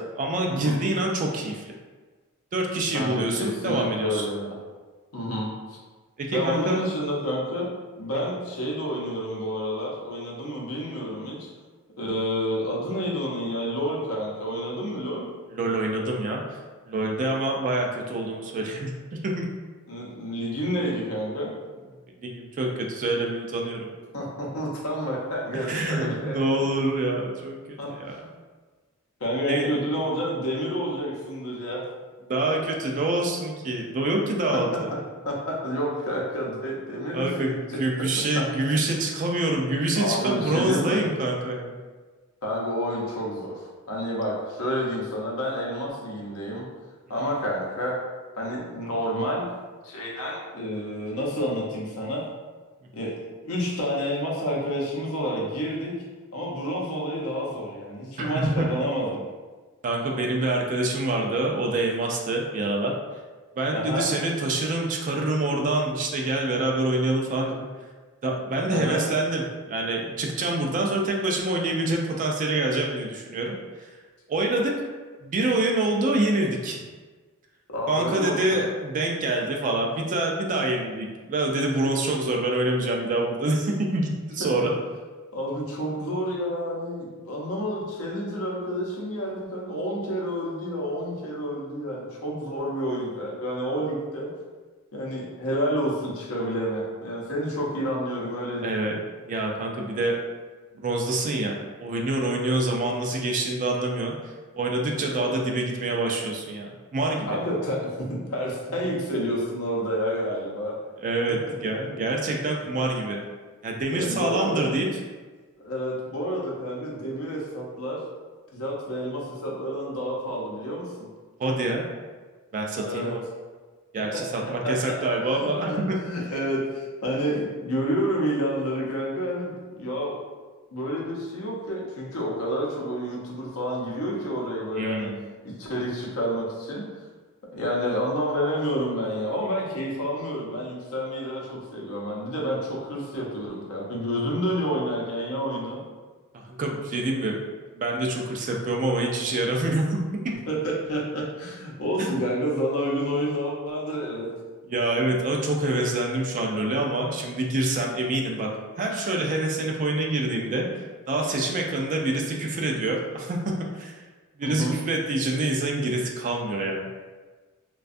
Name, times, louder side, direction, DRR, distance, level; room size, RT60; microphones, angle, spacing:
voice 1, 0.2-1.7 2.5-4.3 6.2-6.8 15.5-16.6 16.9-19.5 22.2-23.9 25.5-27.8 28.0-28.1 29.5-29.7 32.3-34.9 37.1-41.7 58.2-58.7 59.8-62.9 63.6-67.7 68.2-73.9 74.3-74.9 75.2-76.8 77.9-84.7 98.6-99.0 99.2-100.2 100.7-104.2 104.5-107.4 111.0-113.2 113.6-114.9 121.4-121.9 122.5-123.2 123.9-126.0 134.8-135.2 146.3-147.4 147.7-150.3 152.0-152.1 154.7-158.5 158.8-164.0 164.4-166.8, right 2 dB, 35° right, 0 dB, 0.3 m, -26 dB
voice 2, 2.9-4.5 5.1-5.8 6.3-7.7 8.0-11.5 12.0-15.2 19.9-21.5 24.1-26.4 27.8-27.9 29.2-31.8 34.5-34.8 35.2-37.8 38.3-38.4 40.0-41.0 42.4-43.6 43.9-46.6 47.1-48.0 48.4-49.4 49.8-52.2 52.9-53.1 53.4-55.9 56.3-59.2 63.7-64.1 68.7-69.0 77.7-78.6 84.4-84.5 85.3-94.3 94.9-98.8 107.3-110.8 113.9-114.7 115.6-118.0 118.5-121.1 122.8-123.1 124.1-124.2 124.6-124.9 125.3-125.8 126.1-130.2 130.7-135.1 135.4-136.8 137.5-145.8 150.5-154.3 164.4-164.8, equal, 70° left, -3 dB, 0.6 m, -29 dB
2.4 x 2.2 x 2.5 m, 1.4 s
head